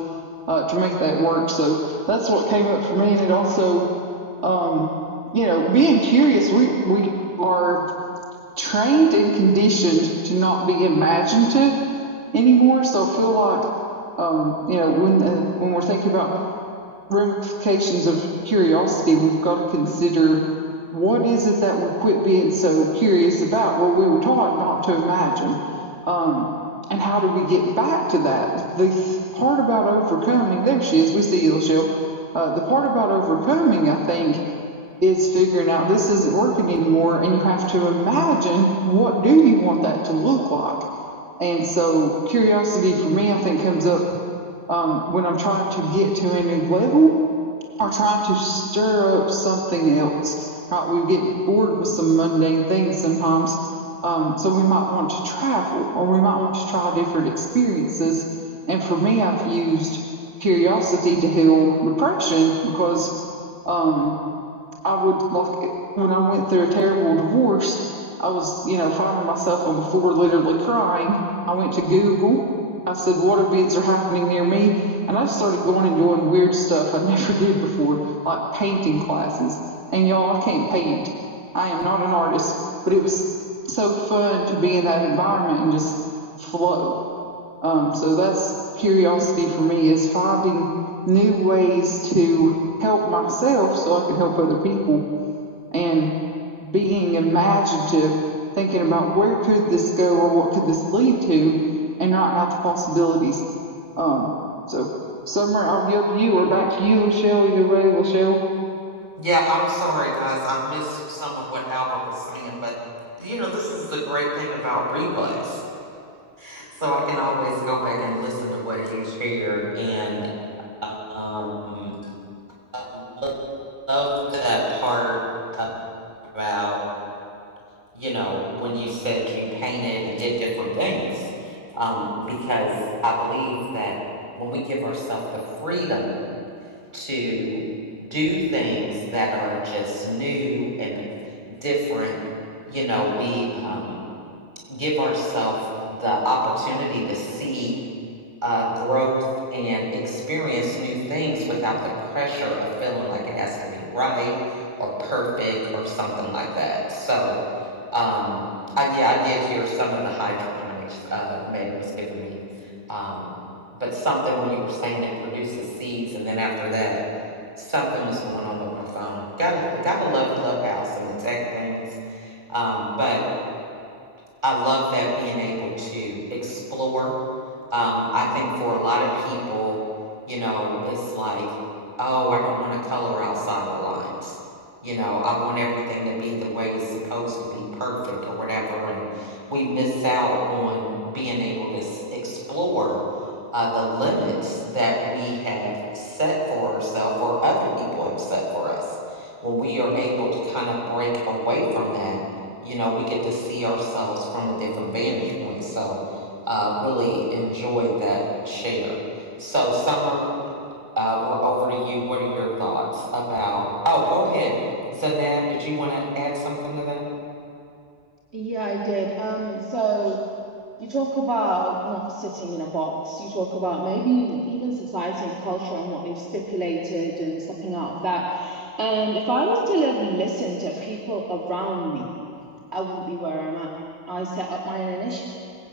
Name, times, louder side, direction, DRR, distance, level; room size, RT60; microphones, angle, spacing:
voice 1, 0.5-3.8 4.4-4.9 5.3-7.1 7.4-7.9 8.6-11.8 12.3-13.6 14.2-16.4 17.1-20.4 20.9-25.6 26.1-26.5 26.9-31.9 32.3-34.4 35.0-40.7 41.4-44.0 44.7-47.1 47.8-50.4 50.7-53.5 54.0-58.2 58.7-60.0 60.4-63.1 63.6-64.1 64.8-65.7 66.0-67.8 68.2-71.2 71.5-72.4 72.9-79.6 79.9-81.0 81.5-82.5 82.9-83.2 83.7-85.9 86.4-87.0 87.6-90.7 91.1-92.5 92.8-95.0 95.7-96.1 96.6-98.2 98.6-101.5 102.0-103.4 104.0-104.3 104.7-104.9 105.3-108.4, right 2 dB, 90° right, -2 dB, 2.8 m, -19 dB
voice 2, 109.2-112.8 113.2-115.6 116.4-120.3 120.8-121.9 122.7-123.3 123.9-125.2 125.5-125.7 126.3-126.8 127.9-131.3 131.7-132.7 133.0-134.0 134.4-136.1 136.9-137.7 138.0-141.1 141.5-142.2 142.7-144.0 144.7-147.8 148.4-149.2 149.5-157.4 157.9-158.4 158.8-162.4 162.9-163.3 163.8-167.0 167.6-171.8 172.2-173.2 174.4-177.1 177.7-179.8 180.3-181.5 182.0-184.4 184.8-193.0 193.5-198.8 199.2-202.2 202.6-206.0 206.5-209.0 209.4-210.3 211.0-214.5 214.9-217.0, equal, 45° right, -2 dB, 7.1 m, -25 dB
voice 3, 218.3-220.2 220.8-232.1 232.7-233.7 234.1-235.2, right 2 dB, 75° right, -4 dB, 3.2 m, -26 dB
27.0 x 23.5 x 8.9 m, 2.5 s
omnidirectional pair, 1.1 m